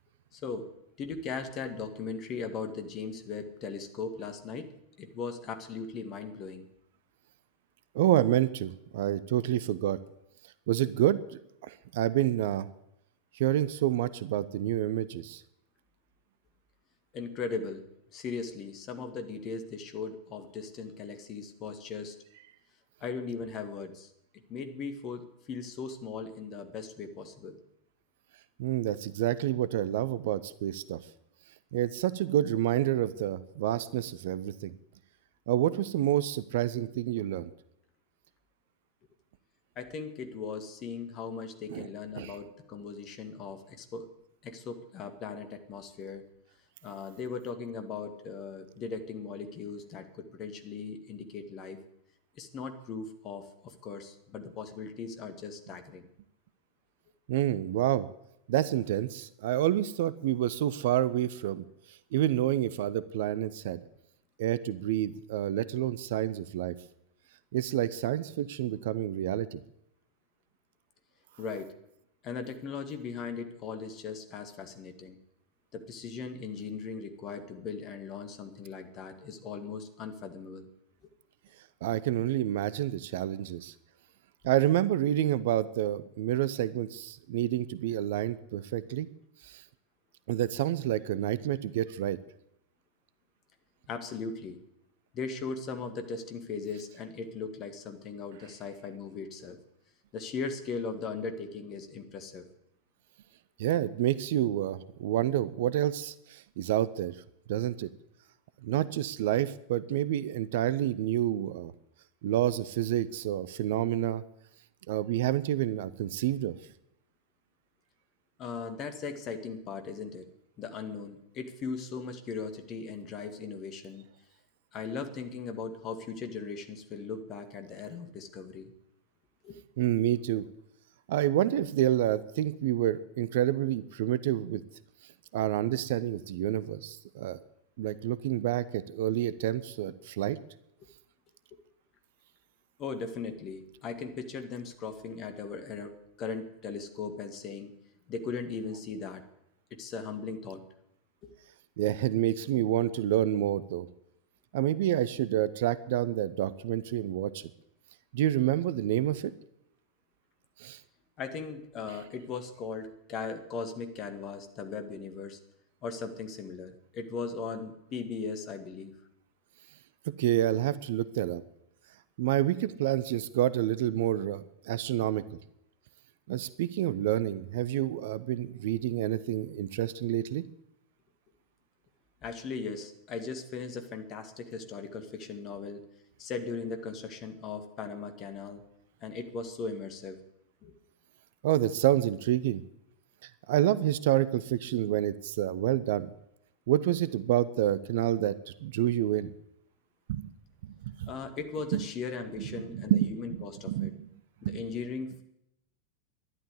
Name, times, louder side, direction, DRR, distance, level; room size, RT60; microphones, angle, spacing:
voice 1, 0.3-0.7 1.0-4.7 5.0-6.7 17.1-17.9 18.1-22.2 23.0-24.1 24.5-27.6 39.8-44.1 44.4-46.2 46.8-51.8 52.4-56.1 71.4-71.7 72.2-75.2 75.7-80.7 93.9-94.6 95.1-99.6 100.1-102.4 118.4-120.3 120.6-124.0 124.7-128.7 129.4-129.6 142.8-147.7 148.1-149.2 149.7-150.6 151.2-151.3 161.2-165.4 165.8-169.0 182.2-185.8 186.2-188.6 189.0-190.2 190.6-190.7 201.1-203.9 204.4-205.2, left 5 dB, 35° left, 7 dB, 1.9 m, -38 dB
voice 2, 7.9-10.0 10.7-11.4 11.7-12.7 13.4-15.4 28.6-31.0 31.7-34.7 35.5-37.5 41.7-41.9 42.2-42.3 57.3-58.1 58.5-61.6 62.1-63.8 64.4-66.7 67.5-69.6 81.8-83.7 84.4-89.1 89.5-89.6 90.3-92.2 103.6-107.1 107.5-107.9 108.6-111.7 112.2-114.2 114.9-116.5 129.8-130.5 131.1-134.6 135.3-137.4 137.8-140.4 151.8-153.9 154.5-157.4 158.1-159.3 160.6-160.8 170.2-171.4 172.2-175.2 176.3-180.4 191.4-192.6 193.5-196.1 196.7-199.3 200.1-200.3 200.6-201.1 201.7-201.8 202.7-204.1 204.4-204.6, right 13 dB, 55° right, 16 dB, 0.6 m, -28 dB
12.5 x 11.5 x 8.2 m, 0.80 s
figure-of-eight pair, 90°, 0 cm